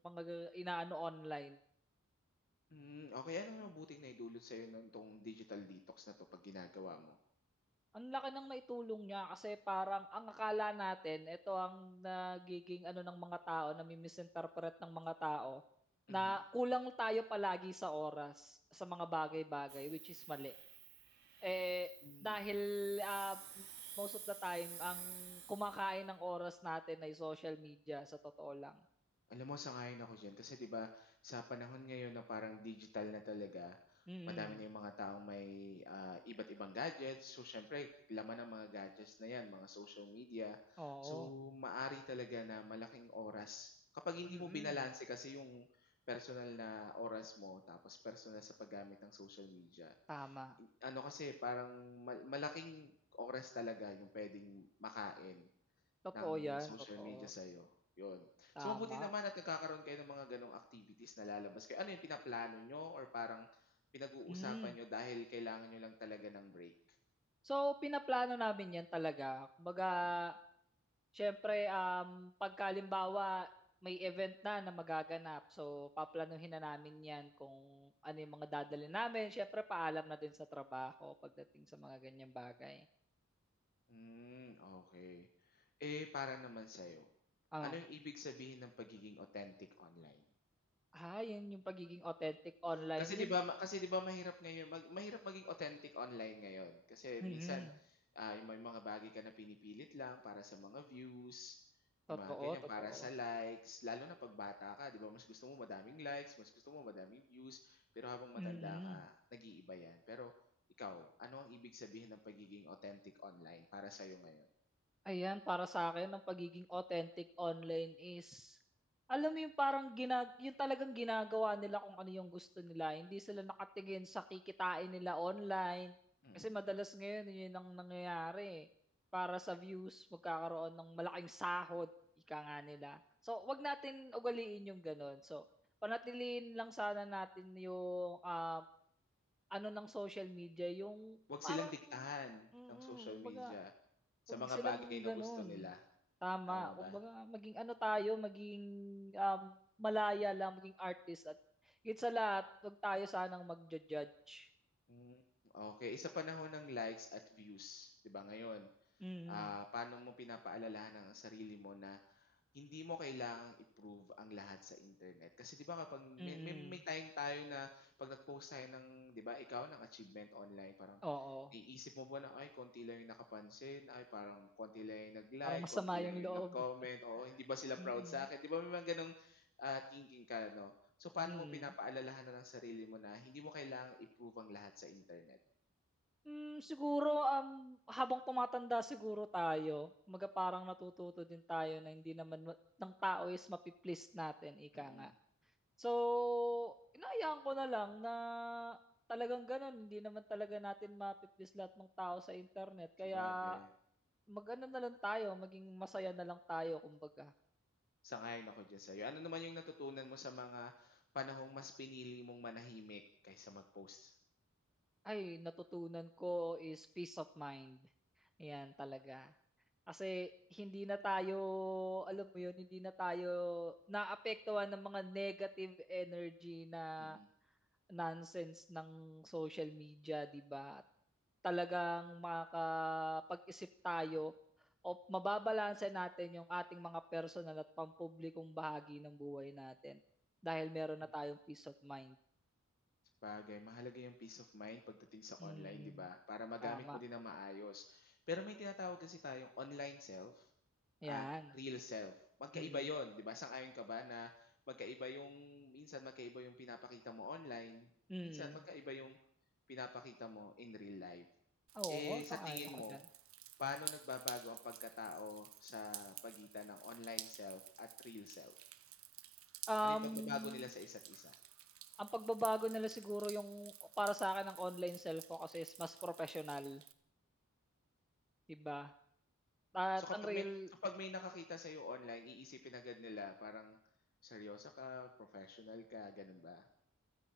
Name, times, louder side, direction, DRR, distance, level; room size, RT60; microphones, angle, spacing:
voice 1, 0.0-1.6 7.9-15.6 16.1-20.5 21.4-21.9 22.2-23.7 24.0-28.7 34.1-34.5 40.8-41.3 44.3-44.7 50.1-50.6 56.2-57.3 58.6-59.1 64.3-64.7 67.4-70.4 71.1-73.5 73.8-81.1 81.5-82.8 87.5-87.8 90.9-92.4 92.6-93.3 97.2-97.7 102.1-103.1 108.4-109.0 115.0-118.6 119.1-125.9 126.3-128.7 129.1-131.9 132.3-135.4 135.8-138.6 139.5-141.2 141.4-141.7 142.5-143.6 144.3-145.7 146.2-149.5 149.8-151.3 151.8-154.5 159.0-159.5 166.2-166.8 171.0-171.5 175.4-176.6 177.8-177.9 181.3-181.4 186.3-193.6 193.8-195.1 195.8-198.8 199.1-203.7 204.3-207.3 215.0-217.8 218.4-219.3 219.9-227.2 227.9-230.8 231.4-234.3 234.8-240.0 240.4-242.2 245.4-246.0 246.6-247.0 251.0-251.4 252.5-252.8 258.1-258.5 261.7-263.0 269.7-270.6 272.0-276.8 278.5-278.9 279.7-280.7, equal, ahead, 10 dB, 0.7 m, -42 dB
voice 2, 2.7-7.2 16.1-16.3 22.0-22.4 29.3-43.7 44.0-55.5 56.1-57.7 58.0-66.7 83.9-87.1 87.6-90.2 93.0-101.6 102.1-110.3 110.8-114.5 126.2-126.5 141.3-143.7 144.3-145.8 146.5-147.0 154.9-155.2 155.5-158.7 159.3-171.0 171.5-180.7 181.0-185.4 194.7-195.1 203.0-203.7 208.0-214.1 227.0-227.3 243.2-250.5 251.0-252.1 252.4-257.9 258.2-259.2 259.7-261.2 261.9-263.0 263.6-268.7 269.8-270.0 270.3-271.4 280.0-280.4 280.8-283.8 284.2-286.7, left 4 dB, 45° left, 8 dB, 1.2 m, -47 dB
Hiss, 19.7-26.0, right 10 dB, 50° right, 3.6 m, -52 dB
Drip, 261.7-276.9, right 14 dB, 70° right, 1.5 m, -53 dB
29.5 x 10.0 x 8.8 m, 0.68 s
head